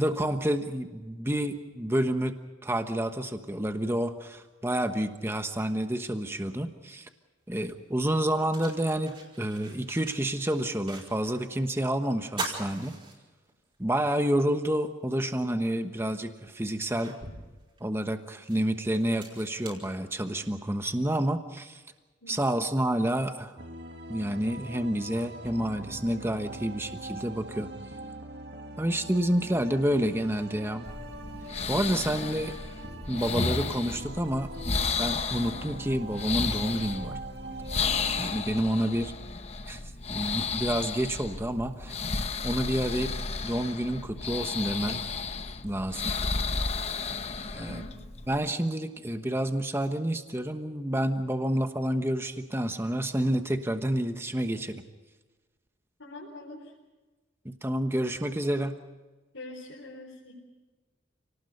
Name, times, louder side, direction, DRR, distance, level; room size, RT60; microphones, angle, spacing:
voice 1, 0.0-2.4 2.6-7.1 7.5-12.9 13.8-17.1 17.8-21.8 22.3-23.6 24.1-27.7 28.8-30.9 31.7-32.5 33.1-34.5 34.9-37.2 38.2-39.1 39.7-39.8 40.1-42.1 42.4-43.1 43.4-45.0 45.6-46.1 47.5-47.8 48.2-54.8 57.4-58.8, right 1 dB, 15° right, 7 dB, 1.2 m, -29 dB
sound 1, 7.5-7.6 8.1-11.5 11.8-11.9 12.3-13.7 14.2-14.3 15.7-15.8 16.4-20.6, right 3 dB, 30° right, 4.8 m, -42 dB
sound 2, 23.6-38.4, right 1 dB, 60° right, 2.0 m, -42 dB
sound 3, 30.8-48.4, left 4 dB, 35° left, 0.9 m, -33 dB
voice 2, 47.5-48.0 56.0-56.6 59.3-60.3, left 1 dB, 90° left, -3 dB, 4.3 m, -44 dB
29.5 x 19.0 x 5.5 m, 1.2 s
head